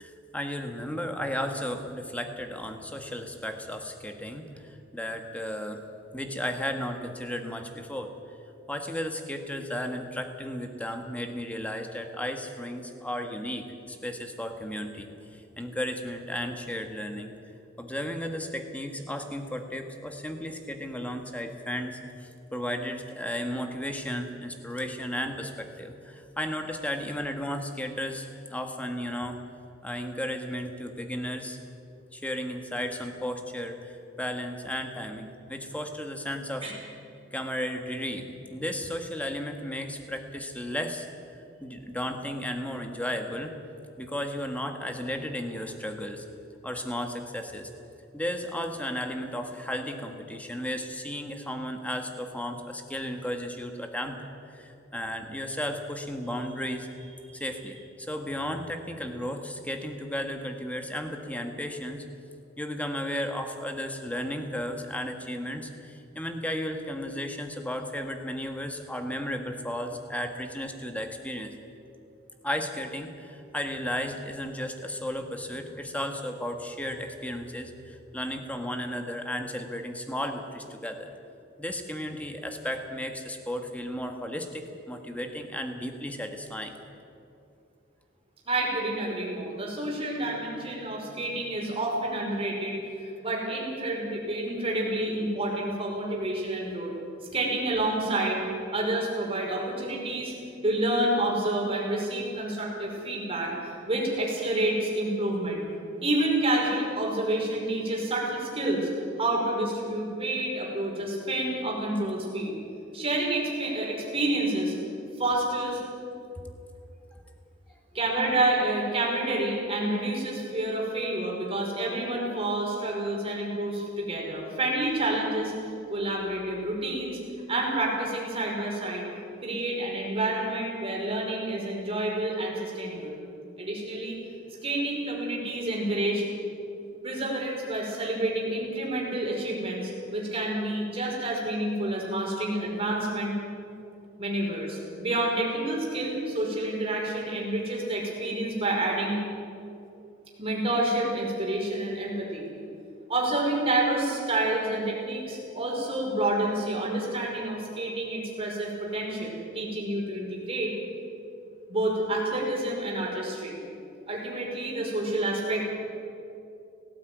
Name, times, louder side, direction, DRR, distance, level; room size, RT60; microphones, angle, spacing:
voice 1, 0.0-5.8 6.1-8.1 8.7-15.1 15.3-17.3 17.8-29.4 29.8-31.6 32.1-36.7 37.3-41.1 41.6-43.5 44.0-46.2 46.6-47.7 48.1-56.9 57.4-62.0 62.6-71.5 72.4-81.1 81.6-86.7, equal, 10° left, 5 dB, 1.7 m, -34 dB
voice 2, 88.5-92.8 93.2-96.9 97.3-98.4 98.7-100.3 100.6-105.6 106.0-108.9 109.2-112.6 112.9-114.7 115.2-115.8 117.9-125.5 125.9-127.2 127.5-129.1 129.4-133.2 133.6-134.2 134.6-136.2 137.0-143.3 144.2-149.2 150.4-152.5 153.1-160.8 161.7-163.6 164.1-165.7, right 1 dB, 30° right, -2 dB, 5.3 m, -28 dB
18.0 x 16.5 x 9.3 m, 2.6 s
head